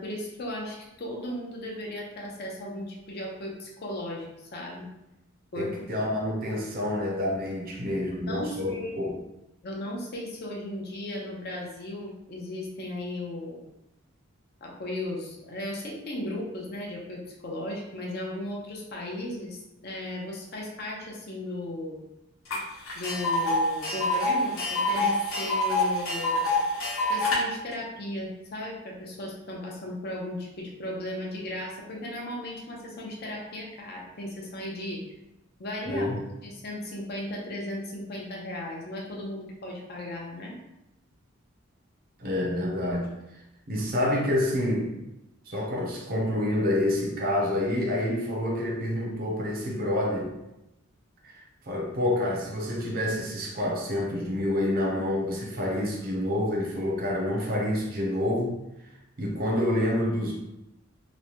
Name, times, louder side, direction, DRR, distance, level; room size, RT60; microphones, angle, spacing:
voice 1, 0.0-4.3 4.5-4.9 5.5-5.8 8.3-9.0 9.6-13.7 14.6-22.0 23.0-26.4 27.1-35.0 35.6-36.1 36.4-40.6, left 1 dB, 50° left, -2 dB, 0.7 m, -36 dB
voice 2, 5.6-9.1 35.9-36.2 42.2-43.1 43.7-45.0 45.5-50.3 51.2-51.4 51.7-58.6 59.2-60.4, left 1 dB, 45° right, -2 dB, 0.6 m, -28 dB
Tick, 22.5-22.6 22.9-27.4, left 2 dB, 75° left, 1.0 m, -26 dB
3.0 x 2.2 x 2.8 m, 0.91 s
head